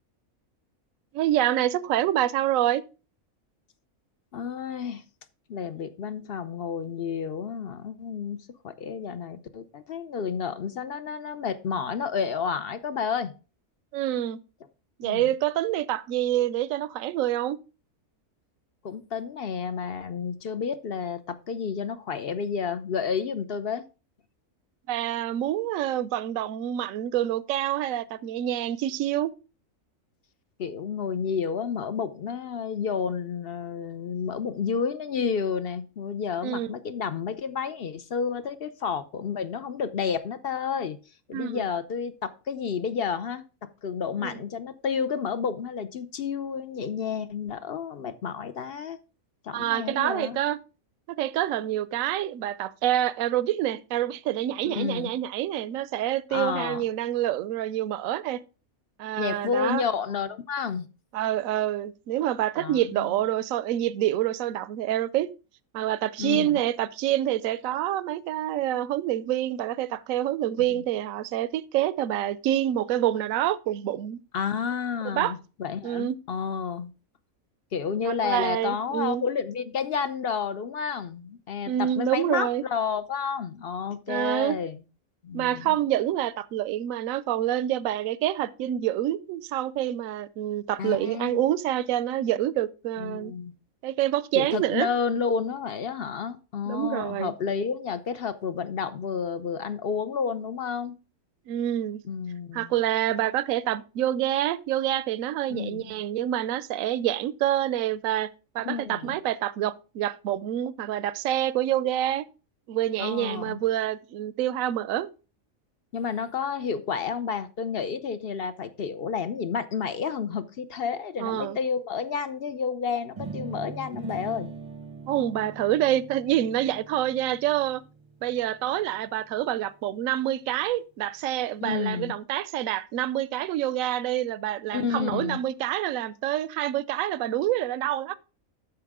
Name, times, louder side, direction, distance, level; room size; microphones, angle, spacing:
voice 1, 1.1-2.8 13.9-14.4 15.0-17.6 24.9-29.3 36.4-36.7 41.3-41.7 44.2-44.3 49.5-50.6 51.1-58.4 59.0-59.8 61.1-65.3 65.7-74.2 75.1-75.3 75.8-76.2 78.0-79.2 81.7-82.6 84.1-84.6 85.3-93.3 93.8-94.9 96.7-97.3 101.5-102.0 102.5-112.3 112.7-115.1 121.2-121.6 125.1-127.8 128.2-138.2, right 12 dB, 75° right, 1.0 m, -27 dB
voice 2, 4.3-5.0 5.5-8.4 8.6-13.3 15.0-15.3 18.8-23.8 30.6-41.0 41.3-43.4 43.8-49.0 49.4-50.4 54.6-55.1 56.3-56.8 59.2-60.9 62.6-63.2 66.2-66.6 70.6-70.8 74.3-76.9 77.7-84.8 85.2-85.7 90.8-91.4 93.0-93.5 94.3-100.9 102.1-102.7 105.5-105.9 108.6-109.1 113.0-113.6 115.9-124.5 131.6-132.1 134.7-135.4, left 6 dB, 50° left, 0.8 m, -30 dB
sound 1, 123.2-129.1, right 5 dB, 25° right, 0.6 m, -42 dB
12.5 x 5.0 x 3.6 m
omnidirectional pair, 1.5 m